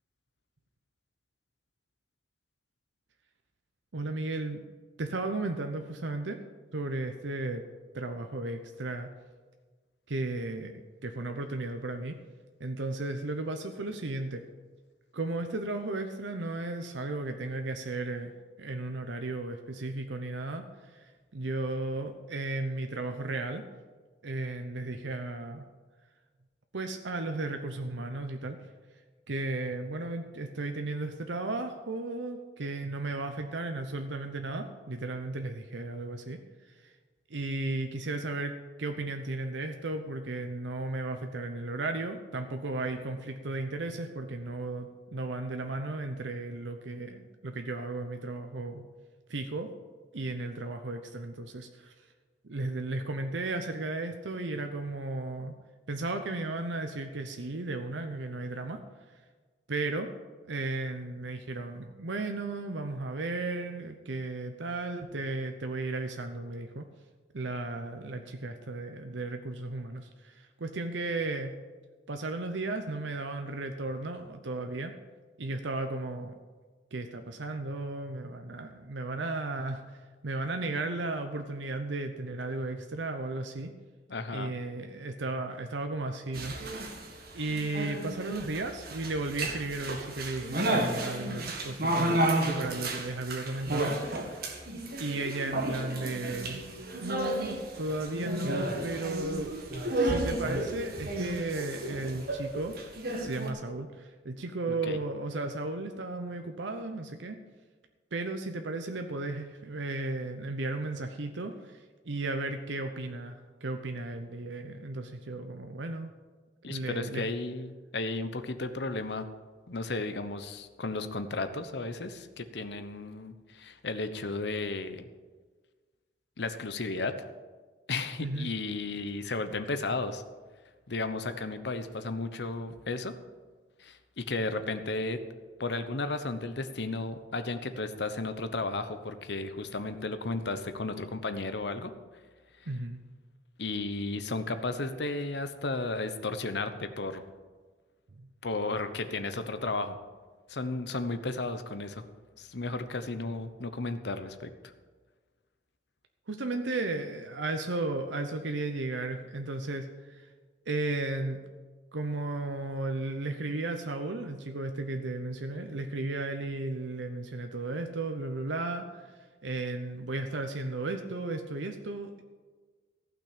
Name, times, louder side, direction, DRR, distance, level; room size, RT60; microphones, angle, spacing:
voice 1, 3.9-4.6 5.0-6.4 6.7-7.6 7.9-9.1 10.1-12.2 12.6-14.4 15.1-18.3 18.6-21.1 21.3-23.6 24.2-25.7 26.7-28.6 29.3-36.4 36.7-36.9 37.3-48.8 49.3-49.7 50.1-51.9 52.4-55.5 55.9-58.8 59.7-60.1 60.5-66.9 67.3-71.5 72.1-74.9 75.4-76.4 76.9-79.8 80.2-83.7 84.3-86.9 87.3-92.3 92.6-94.4 95.0-96.6 97.0-99.5 100.0-102.8 103.1-107.4 108.1-116.1 116.7-117.2 128.2-128.5 142.7-143.0 148.2-148.3 156.3-160.3 160.7-161.4 161.9-172.2, right 2 dB, 85° right, 6 dB, 0.8 m, -35 dB
voice 2, 84.1-84.5 104.7-105.0 116.6-119.3 119.7-125.1 126.4-127.1 127.9-130.2 130.9-133.1 133.8-135.2 135.6-141.9 142.6-142.7 143.6-147.2 148.4-150.0 150.5-152.0 152.4-154.5, left 3 dB, 65° left, 10 dB, 0.9 m, -34 dB
sound 1, 86.3-103.5, right 1 dB, 55° right, 1.8 m, -32 dB
15.0 x 6.0 x 8.6 m, 1.4 s
head